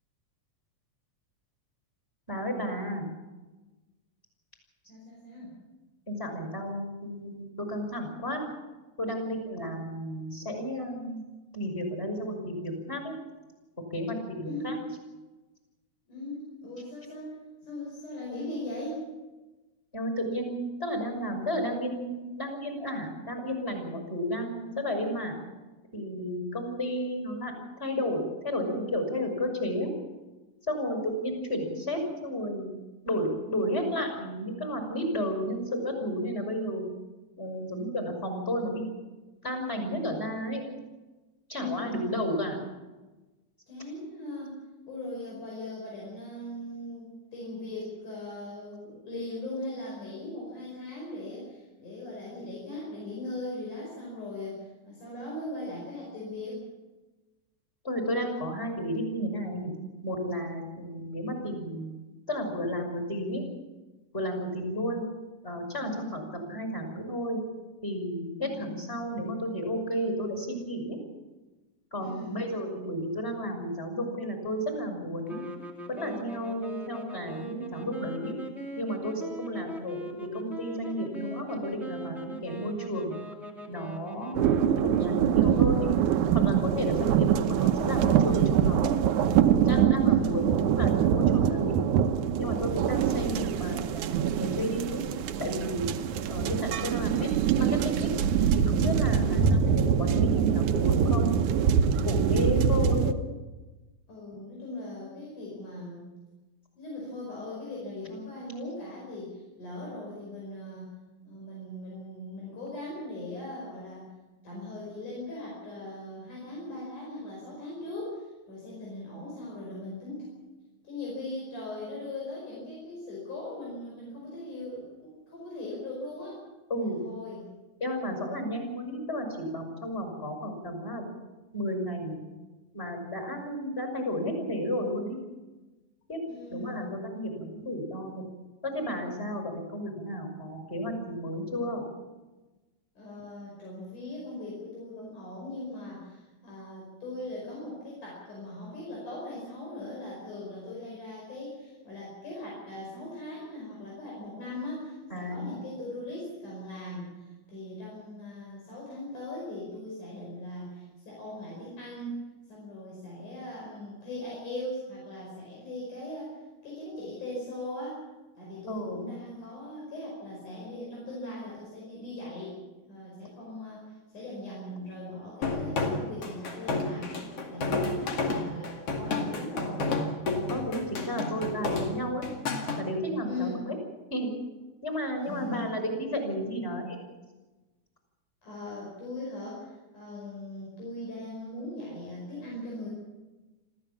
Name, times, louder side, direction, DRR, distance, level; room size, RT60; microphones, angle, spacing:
voice 1, 2.3-3.1 6.1-8.4 9.0-11.2 11.5-13.1 13.9-14.7 19.9-25.3 25.9-27.5 27.8-29.9 30.7-32.7 33.1-36.8 37.4-38.9 39.4-40.6 41.5-42.6 57.8-59.7 60.0-62.0 62.3-63.4 64.1-65.1 65.4-67.4 67.8-71.0 71.9-75.5 75.9-78.3 78.8-83.2 83.7-85.9 86.3-88.8 89.6-91.7 92.4-95.0 95.4-95.9 96.3-97.3 97.5-98.1 98.6-99.4 99.7-101.4 102.1-103.2 126.7-127.0 127.8-131.1 131.5-132.2 132.7-135.2 136.1-136.2 136.5-138.2 138.6-141.8 155.1-155.6 168.7-169.0 180.5-182.3 182.8-183.8 184.1-184.3 184.8-187.0, equal, 15° left, 3 dB, 6.1 m, -32 dB
voice 2, 4.9-5.5 14.5-15.0 16.1-19.1 41.5-42.3 43.7-44.6 44.9-56.6 65.8-66.2 68.4-68.8 72.0-72.4 87.0-87.5 89.9-90.8 99.1-99.6 104.1-106.1 106.8-110.9 111.2-114.1 114.4-120.2 120.8-126.4 126.8-127.5 136.3-136.9 143.0-162.2 162.5-168.1 168.4-172.6 172.9-173.8 174.1-177.2 177.5-179.8 183.2-183.7 185.2-185.6 188.4-192.9, left 1 dB, 75° left, -4 dB, 6.7 m, -39 dB
sound 1, 75.3-85.7, right 1 dB, ahead, 1.8 m, -41 dB
sound 2, 84.3-103.1, right 8 dB, 75° right, 2.3 m, -24 dB
sound 3, 175.4-182.8, left 3 dB, 50° left, 3.1 m, -30 dB
27.5 x 14.5 x 7.3 m, 1.2 s
omnidirectional pair, 3.6 m